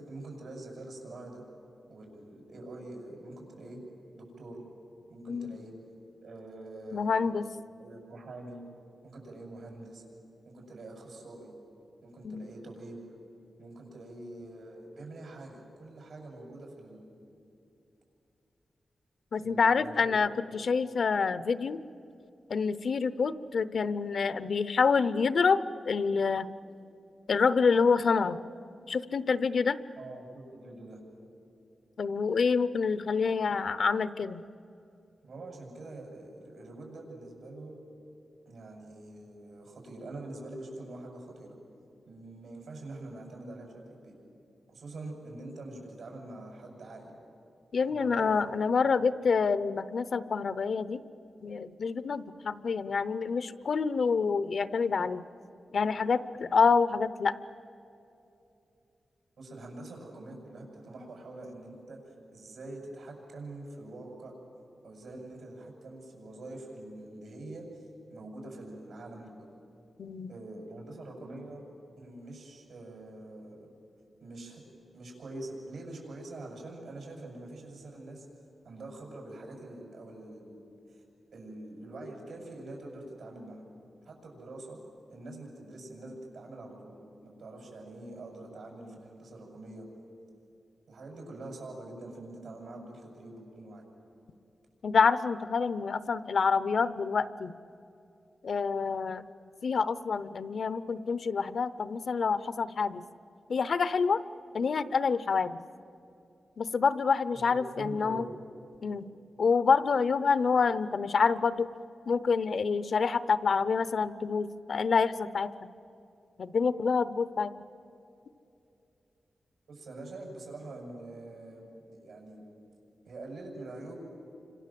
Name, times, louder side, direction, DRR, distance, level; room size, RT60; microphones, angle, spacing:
voice 1, 0.0-1.4 1.9-3.8 4.1-4.6 5.1-5.7 6.2-7.3 7.8-8.6 9.0-10.0 10.5-11.5 12.0-13.0 13.6-17.1 19.4-20.4 30.0-31.0 35.2-37.8 38.5-41.6 42.1-44.1 44.7-47.2 47.9-48.5 49.0-49.1 59.4-62.0 62.3-64.3 64.8-67.8 68.1-69.5 70.3-71.7 72.0-73.7 74.2-74.6 74.9-78.3 78.6-80.5 80.9-81.0 81.3-83.6 84.0-84.8 85.1-86.9 87.2-89.9 90.9-93.8 107.3-108.3 119.7-122.5 123.1-124.0, right 2 dB, 80° right, 1 dB, 7.5 m, -45 dB
voice 2, 6.9-7.5 12.2-12.5 19.3-21.8 22.5-26.5 27.3-28.4 28.9-29.8 32.0-34.4 47.7-51.0 51.4-55.2 55.7-57.3 70.0-70.3 94.8-97.5 98.4-99.2 99.6-103.0 103.5-104.2 104.5-105.6 106.6-108.2 108.8-109.1 109.4-111.7 112.1-115.7 116.4-117.5, left 5 dB, 60° left, 15 dB, 0.7 m, -27 dB
29.5 x 26.0 x 7.7 m, 2.7 s
wide cardioid pair, 140°, 0 cm